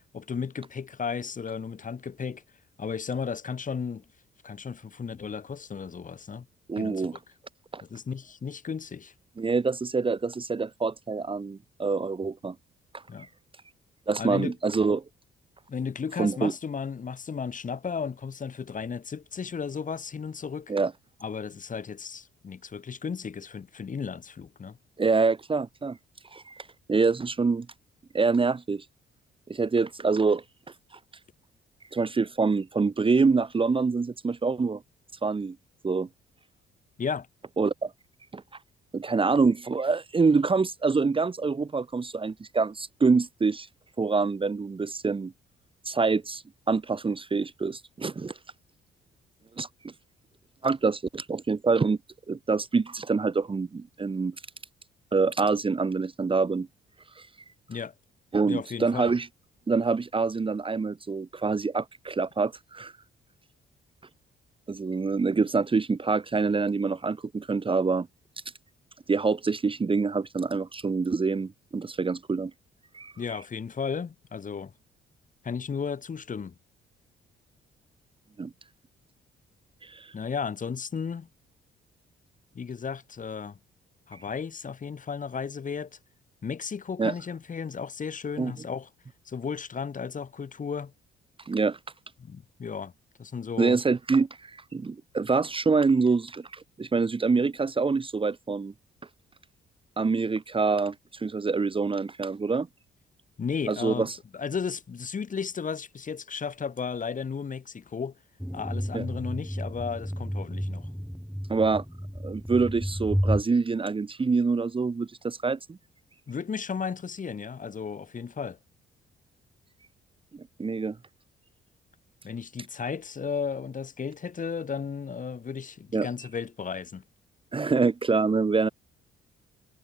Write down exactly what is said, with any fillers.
ob du mit Gepäck reist oder nur mit Handgepäck. Aber ich sag mal, das kann schon, kann schon fünfhundert Dollar kosten oder sowas, ne? Hin und Uh, zurück. Das ist nicht, nicht günstig. nee, das ist ja der, das ist ja der Vorteil an äh, Europa. Ja. Dass Aber wenn man, du, also wenn du Glück von, hast, Bo- machst du mal, einen- machst du mal einen Schnapper und kommst dann für dreihundertsiebzig oder sowas hin und zurück. ja, Aber das ist halt jetzt nichts wirklich Günstiges für, für einen Inlandsflug, ne? ja, ja, klar, klar. Nee, das ist schon eher nervig. Ich hätte jetzt, also zum Beispiel von, von Bremen nach London sind es jetzt zum Beispiel auch nur zwanzig, so. Ja, Oder, keine Ahnung, vor- in, du kommst, also in ganz Europa kommst du eigentlich ganz günstig voran, wenn du ein bisschen Zeit anpassungsfähig bist. Ich mag das auf jeden Fall und das bietet sich dann halt auch in, in äh, Asien an, wenn ich dann da bin. ja, ja, auf Und jeden dann habe Fall. ich, dann habe ich Asien dann einmal so quasi abgeklappert. Also ne, da gibt es natürlich ein paar kleine Länder, die man noch angucken könnte, aber die hauptsächlichen Dinge habe ich dann einfach schon gesehen und das wäre ganz cool dann. Ja, auf jeden Fall. Also kann ich nur zustimmen. Ja. Naja, ansonsten, wie gesagt, äh, Hawaii ist auf jeden Fall eine Reise wert. Mexiko kann Ja, ich empfehlen, ist auch sehr schön. Hast auch sowohl Strand als auch Kultur. ja. Ja, das sind Nee, so. ist halt die, warst du schon mal in so, ich meine, Südamerika ist ja auch nicht so weit von Amerika bzw. Arizona entfernt, oder? Nee, Also äh, was, also das südlichste, was ich bis jetzt geschafft habe, war leider nur Mexiko. Ah, alles ja. andere noch nicht, aber das kommt hoffentlich noch. Aber äh, würde dich so Brasilien, Argentinien oder so, würde dich das reizen? Würde mich schon mal interessieren, ja. Also auf jeden Fall. Mega. Wenn ich die Zeit äh, und das Geld hätte, dann äh, würde ich die Ja, ganze Welt bereisen. klar, ne? Wäre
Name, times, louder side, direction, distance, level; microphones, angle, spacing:
voice 1, 0.1-2.4 2.8-4.0 4.4-6.5 6.8-7.1 7.9-9.1 13.1-13.3 14.2-14.5 15.7-20.7 21.2-24.8 37.0-37.3 57.7-57.9 58.5-59.1 73.2-74.7 75.4-76.5 80.1-81.3 82.5-83.6 84.1-85.9 86.4-88.9 89.3-90.9 92.2-92.9 93.2-93.8 103.4-108.1 108.5-110.9 116.3-118.6 122.2-127.0, left 6 dB, 40° left, 3.7 m, -34 dB
voice 2, 6.7-7.2 7.7-7.8 9.4-12.5 14.1-15.0 16.2-16.5 20.7-20.9 25.0-26.0 26.3-27.7 28.1-28.8 29.5-30.4 31.9-34.8 35.2-35.6 35.8-36.1 37.6-37.9 38.3-38.4 38.9-43.7 44.0-45.3 45.8-48.3 49.6-49.9 50.6-52.0 52.3-54.3 55.1-56.7 57.2-57.3 58.3-59.3 59.7-62.9 64.7-68.1 69.1-72.5 72.9-73.1 78.4-78.5 79.8-80.1 87.0-87.1 88.4-88.5 91.5-91.8 93.6-98.7 100.0-102.7 103.7-104.2 108.9-109.0 111.5-111.8 112.2-115.8 120.6-121.0 125.9-126.1 127.5-128.7, right 4 dB, 25° right, 1.4 m, -26 dB
sound 1, 108.4-113.4, equal, ahead, 3.3 m, -31 dB
cardioid pair, 90°, 20 cm